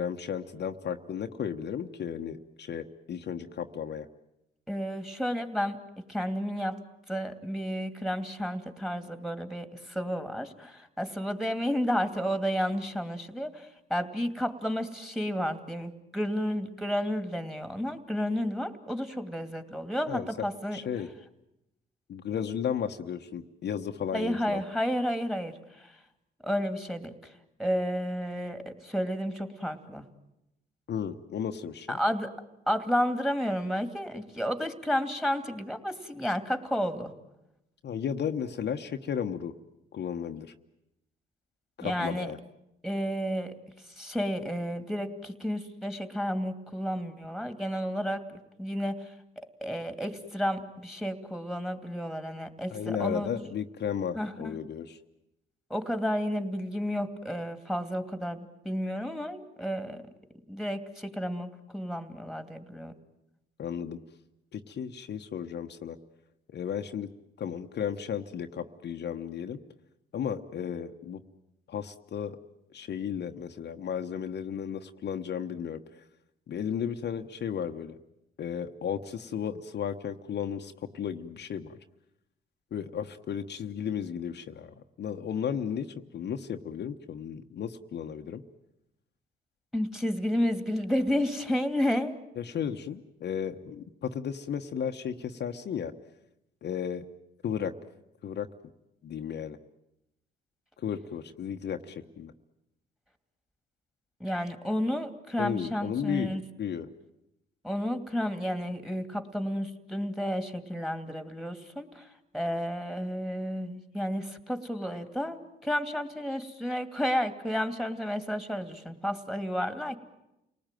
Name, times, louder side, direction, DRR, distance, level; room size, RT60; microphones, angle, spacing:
voice 1, 0.0-4.1 20.1-20.5 20.7-21.1 22.1-24.6 30.9-32.0 37.8-39.5 39.9-40.5 41.8-42.4 52.7-55.0 63.6-64.0 64.5-66.0 66.5-67.1 67.4-69.6 70.1-71.2 71.7-72.4 72.7-75.8 76.5-78.0 78.4-81.8 82.7-85.9 86.1-88.4 92.4-95.9 96.6-97.1 97.4-97.7 98.2-98.5 99.0-99.6 100.8-102.3 105.4-106.9, left 8 dB, 60° left, 5 dB, 1.2 m, -34 dB
voice 2, 4.7-5.8 6.1-6.7 7.1-20.8 24.1-25.9 26.4-27.3 27.6-30.0 31.9-32.3 32.7-37.1 41.8-42.3 42.8-43.5 44.0-48.2 48.6-49.1 49.6-53.3 54.1-54.6 55.7-60.0 60.5-62.9 89.7-92.1 104.2-106.4 107.6-112.1 112.3-120.0, equal, ahead, 9 dB, 2.7 m, -31 dB
29.5 x 19.0 x 9.2 m, 0.89 s
cardioid pair, 90°, 20 cm